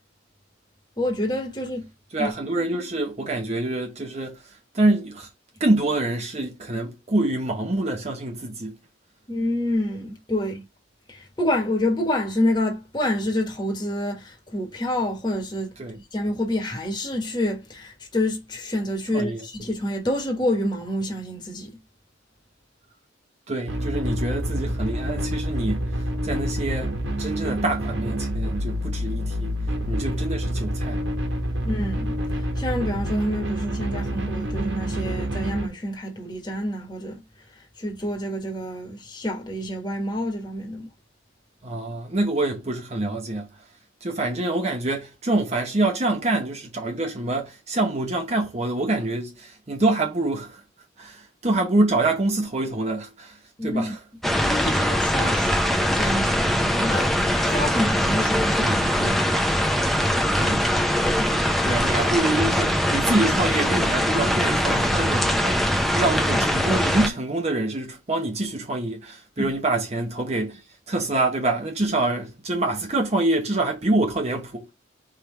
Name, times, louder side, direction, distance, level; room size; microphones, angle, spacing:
voice 1, 1.0-1.9 2.2-2.3 9.3-10.6 11.1-15.7 16.1-21.8 31.6-32.2 32.6-37.2 37.8-40.9 53.6-53.9 54.4-59.3 61.2-61.7 69.4-69.5, left 1 dB, 25° left, 1.4 m, -28 dB
voice 2, 2.1-5.3 5.6-8.8 15.8-16.0 19.1-19.4 23.5-29.5 29.9-31.0 41.6-43.5 44.0-50.6 51.0-54.0 58.6-58.8 60.3-60.7 61.6-74.7, right 2 dB, 35° right, 0.8 m, -26 dB
sound 1, 23.7-35.7, equal, 70° right, 1.5 m, -27 dB
Light rain on street, 54.2-67.1, equal, ahead, 0.6 m, -22 dB
4.5 x 3.6 x 3.2 m
head